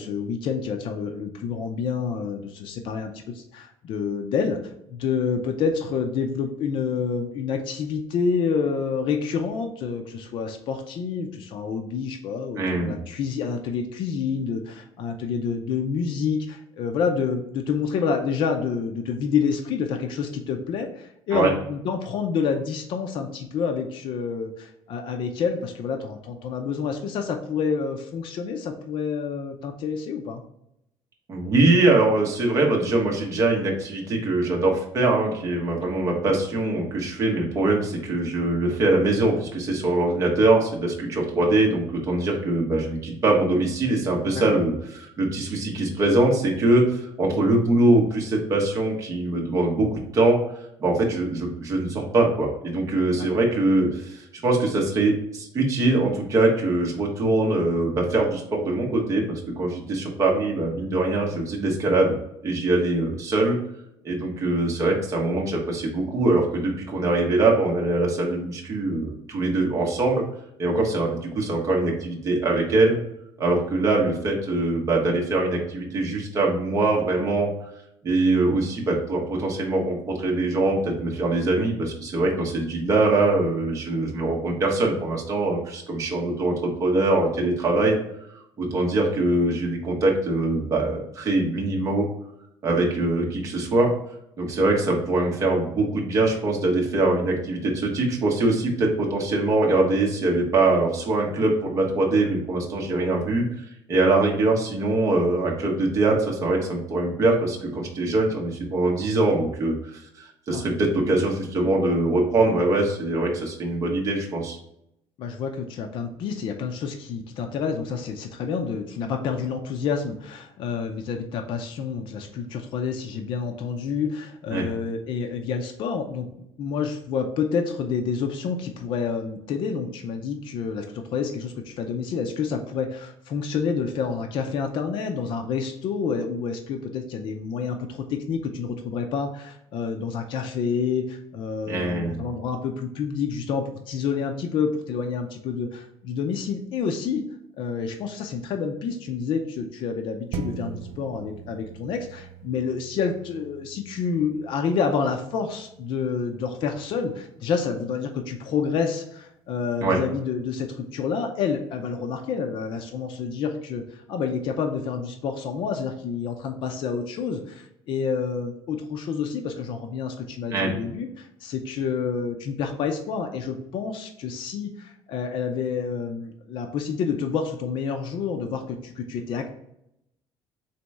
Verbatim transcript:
ce week-end qui va te faire le le plus grand bien, heu, de se séparer un petit peu de d'elle, de peut-être développer une, heu, une activité, heu, récurrente, heu, que ce soit sportive, que ce soit un hobby, je sais pas, autour de la Mmh. cuisi un atelier de cuisine, de un atelier de de musique, heu, voilà, de de te montrer, voilà, déjà de de te vider l'esprit, de faire quelque chose qui te plaît et en Ouais. même temps prendre de la distance un petit peu avec, heu, a avec elle parce que voilà, tu en tu en tu en as besoin. Est-ce que ça, ça pourrait, heu, fonctionner? Ça pourrait, heu, t'intéresser ou pas? Oui, alors, heu, c'est vrai, bah, déjà, moi, j'ai déjà une activité que j'adore faire, hein, qui est ma vraiment ma passion que je fais, mais le problème, c'est que je le fais à la maison puisque c'est sur l'ordinateur, c'est de la sculpture trois D, donc autant dire que, bah, je ne quitte pas mon domicile et c'est un peu ça D'accord. le le petit souci qui se présente, c'est que entre le boulot plus cette passion qui me demande beaucoup de temps, bah, en fait, je je je ne sors pas, quoi et donc heu, c'est vrai D'accord. que je pense que ça serait s utile, en tout cas, que je retourne, heu, bah, faire du sport de mon côté parce que quand j'étais sur Paris, bah, mine de rien, je faisais de l'escalade et j'y allais, heu, seul et donc heu, c'est vrai que c'est un moment que j'appréciais beaucoup alors que depuis qu'on est arrivé là, bah, on allait à la salle de muscu, heu, tous les deux ensemble et encore c'est un du coup, c'est encore une activité avec elle. Alors que là, le fait, heu, bah, d'aller faire une activité juste à moi vraiment et heu, aussi, bah, de pouvoir potentiellement rencontrer des gens, peut-être me faire des amis parce que c'est vrai que dans cette ville-là, là, heu, je je ne rencontre personne pour l'instant. En plus, comme je suis en auto-entrepreneur, en télétravail, autant dire que j'ai des contacts, heu, bah, très minimaux avec, heu, qui que ce soit. Donc c'est vrai que ça pourrait me faire beaucoup de bien, je pense, d'aller faire une activité de ce type. Je pensais aussi peut-être potentiellement regarder s'il n'y avait pas alors soit un club pour de la trois D, mais pour l'instant j'ai rien vu et à la rigueur sinon, heu, un club de théâtre, ça c'est vrai que ça me pourrait me plaire parce que quand j'étais jeune, j'en ai fait pendant dix ans donc heu, ça Ah. serait peut-être l'occasion justement de reprendre. Ouais, ouais, c'est vrai que ça serait une bonne idée, je pense. Bah, je vois que tu as plein de pistes et il y a plein de choses qui qui t'intéressent, donc ça, c'est c'est très bien de tu n'as pas perdu l'enthousiasme, heu, vis-à-vis de ta passion, donc la sculpture trois D si j'ai bien entendu, Mmh. heu et et il y a le sport, donc moi, je vois peut-être des des options qui pourraient, hem, t'aider, donc tu m'as dit que la sculpture trois D, c'est quelque chose que tu fais à domicile. Est-ce que ça pourrait fonctionner de le faire dans un café internet, dans un resto, heu, ou est-ce que peut-être qu'il y a des moyens un peu trop techniques que tu ne retrouverais pas, heu, dans un café, heu, dans Mmh. un endroit un peu plus public, justement pour t'isoler un petit peu, pour t'éloigner un petit peu de du domicile et aussi, heu, et je pense que ça, c'est une très bonne piste. Tu me disais que tu avais l'habitude de faire du sport avec avec ton ex, mais le si elle te si tu arrivais à avoir la force de de refaire seul, déjà, ça voudrait dire que tu progresses, heu, Ouais. vis-à-vis de de cette rupture-là. Elle, elle va le remarquer, elle va elle va sûrement se dire que: «Ah bah, il est capable de faire du sport sans moi, c'est-à-dire qu'il est en train de passer à autre chose» et heu, autre chose aussi, parce que j'en reviens à ce que tu m'as dit au Mmh. début, c'est que tu ne perds pas espoir et je pense que si, heu, elle avait, hem, la possibilité de te voir sous ton meilleur jour, de voir que tu que tu étais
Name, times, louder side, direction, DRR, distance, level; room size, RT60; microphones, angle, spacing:
voice 1, 0.0-4.6 4.9-30.4 44.3-44.6 53.2-53.3 82.2-82.3 110.5-110.6 115.2-126.3 126.6-147.2 147.6-179.5, left 6 dB, 55° left, 4 dB, 0.5 m, -28 dB
voice 2, 12.6-12.9 21.3-21.5 31.3-50.4 50.8-62.2 62.4-63.6 64.0-70.2 70.6-73.0 73.4-77.5 78.0-88.3 88.6-92.1 92.6-93.9 94.4-103.5 103.9-114.6 124.5-124.7 141.7-142.2 159.8-160.0 170.5-170.7, right 2 dB, 30° right, -1 dB, 1.1 m, -23 dB
sound 1, 150.3-159.1 159.6-159.7, right 6 dB, 75° right, 0.4 m, -42 dB
4.2 x 3.0 x 3.4 m, 0.78 s
cardioid pair, 160°, 10 cm